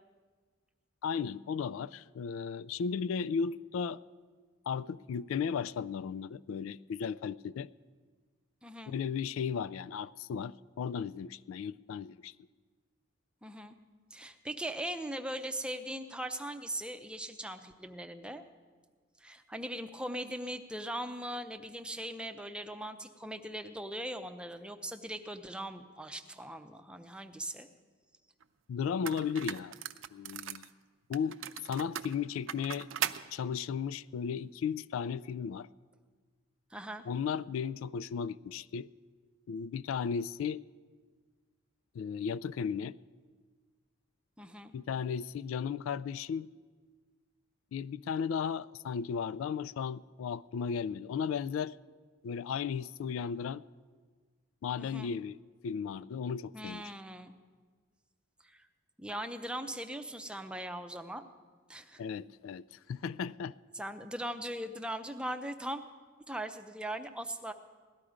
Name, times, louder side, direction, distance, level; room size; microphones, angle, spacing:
voice 1, 1.0-4.0 4.7-7.7 8.9-12.3 28.7-29.7 30.1-30.7 31.1-32.9 33.3-35.7 37.1-38.9 39.5-40.6 41.9-42.9 44.7-46.5 47.7-51.7 52.2-53.6 54.6-56.9 62.0-63.5, left 6 dB, 80° left, 0.3 m, -35 dB
voice 2, 8.6-8.9 13.4-13.8 14.1-18.4 19.2-27.7 36.7-37.1 44.4-44.7 54.8-55.1 56.5-57.3 58.4-58.7 59.0-61.3 61.7-62.0 63.7-65.8 66.3-67.5, right 1 dB, 5° right, 0.6 m, -40 dB
sound 1, 28.4-28.5 29.0-30.7 31.1-33.2, right 10 dB, 75° right, 0.5 m, -38 dB
17.5 x 12.5 x 5.0 m
head